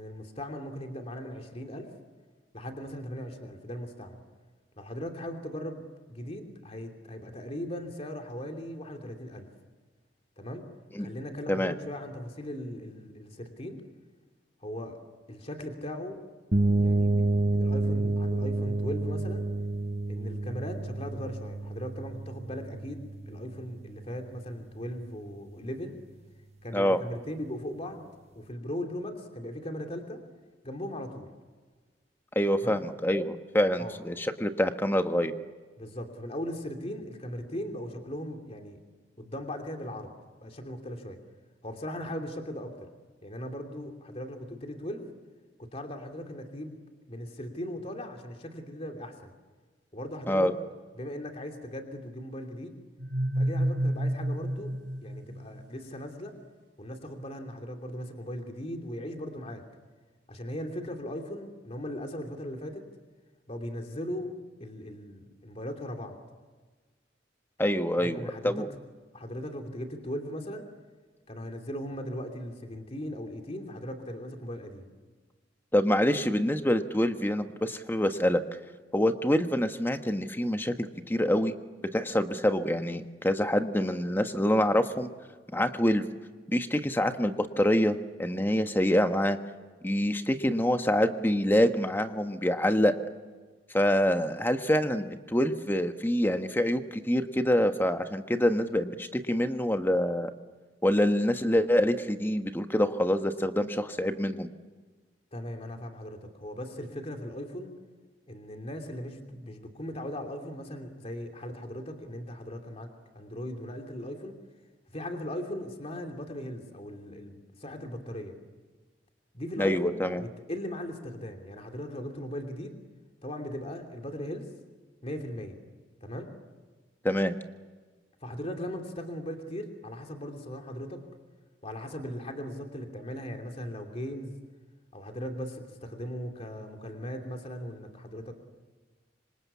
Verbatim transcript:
المستعمل ممكن يبدأ معانا من عشرين ألف لحد مثلا تمانية وعشرين ألف، ده المستعمل. لو حضرتك حابب تجرب جديد هيبقى تقريبا سعره حوالي واحد وتلاتين ألف. تمام؟ خلينا نتكلم تمام شويه عن تفاصيل السيرتين. هو الشكل بتاعه يعني من الايفون عن الايفون اتناشر مثلا ان الكاميرات شكلها اتغير شويه. حضرتك طبعا كنت تاخد بالك اكيد الايفون اللي فات مثلا اتناشر و11 كان الكاميرتين بيبقوا فوق بعض، وفي البرو والبرو ماكس كان بيبقى في كاميرا ثالثه جنبهم على طول. ايوه فاهمك، ايوه فعلا اه الشكل بتاع الكاميرا اتغير. بالظبط. فمن اول السيرتين الكاميرتين بقوا شكلهم يعني قدام بعض كده بالعرض، بقى الشكل مختلف شويه. هو بصراحه انا حابب الشكل ده اكتر. يعني انا برضو حضرتك لو كنت قلت لي اتناشر كنت هعرض على حضرتك انك تجيب من السيرتين وطالع عشان الشكل الجديد ده يبقى احسن. وبرضو حضرتك اه بما انك عايز تجدد وتجيب موبايل جديد فاكيد حضرتك هتبقى عايز حاجه برضو يعني تبقى لسه نازله والناس تاخد بالها ان حضرتك برضو ماسك موبايل جديد ويعيش برضو معاك. عشان هي الفكره في الايفون ان هم للاسف الفتره اللي فاتت بقوا بينزلوا ال- ال- الموبايلات ورا بعض. ايوه يعني ايوه طب حضرتك حضرتك لو كنت جبت ال اتناشر مثلا كانوا هينزلوا هم دلوقتي ال سبعتاشر او ال تمنتاشر فحضرتك كنت هتبقى ماسك موبايل قديم. طب معلش بالنسبه لل اتناشر دي انا كنت بس حابب اسالك، هو ال اتناشر انا سمعت ان في مشاكل كتير قوي بتحصل بسببه، يعني كذا حد من الناس اللي انا اعرفهم معاه اتناشر بيشتكي ساعات من البطاريه ان هي سيئه معاه، يشتكي ان هو ساعات بيلاج معاهم بيعلق. فهل فعلا ال اتناشر فيه يعني فيه عيوب كتير كده فعشان كده الناس بقت بتشتكي منه، ولا ولا الناس اللي قالت لي دي بتقول كده وخلاص ده استخدام شخصي عيب منهم؟ تمام انا فاهم حضرتك. هو بس الفكره في الايفون ان الناس اللي مش مش بتكون متعوده على الايفون مثلا زي حاله حضرتك ان انت حضرتك كان معاك اندرويد ونقلت للايفون، في حاجه في الايفون اسمها الباتري هيلث او ال- ال- صحه البطاريه. دي في ايوه الايفون تمام بتقل مع الاستخدام. يعني حضرتك لو جبت موبايل جديد طبعا بتبقى الباتري هيلث مية في المية. تمام. تمام فحضرتك لما بتستخدم موبايل كتير على حسب برضه استخدام حضرتك وعلى حسب الحاجه بالظبط اللي بتعملها، يعني مثلا لو جيمز او حضرتك بس بتستخدمه كمكالمات مثلا وانك حضرتك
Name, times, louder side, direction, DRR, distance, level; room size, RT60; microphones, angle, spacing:
voice 1, 0.0-1.9 2.5-4.2 4.8-5.8 6.1-9.5 10.4-10.7 11.0-13.8 14.6-15.0 15.3-16.2 16.8-19.5 20.1-26.0 26.6-28.1 28.3-30.2 30.6-31.3 32.6-32.8 33.8-34.0 35.8-38.8 39.2-40.1 40.4-41.2 41.6-42.9 43.2-45.1 45.6-46.8 47.1-49.3 49.9-50.5 50.9-52.8 53.3-54.7 55.0-56.3 56.8-59.6 60.3-62.8 63.5-64.3 64.6-66.2 68.0-68.7 69.1-70.7 71.3-74.9 105.3-107.7 108.3-114.4 114.9-118.3 119.3-122.8 123.2-124.5 125.0-125.6 126.0-126.3 128.2-131.0 131.6-134.4 134.9-138.3, equal, 35° left, 5 dB, 2.9 m, -38 dB
sound 1, 16.5-24.2, right 2 dB, 35° right, 1.0 m, -29 dB
voice 2, 32.3-35.3 50.3-50.5 67.6-68.7 75.7-78.4 78.9-81.5 81.9-85.1 85.5-86.0 86.5-89.4 89.8-92.9 93.7-100.3 100.8-104.5 119.6-120.2 127.0-127.4, equal, 10° left, 7 dB, 1.4 m, -26 dB
sound 2, 53.0-55.8, right 1 dB, 65° right, 4.0 m, -30 dB
26.0 x 26.0 x 8.5 m, 1.4 s
head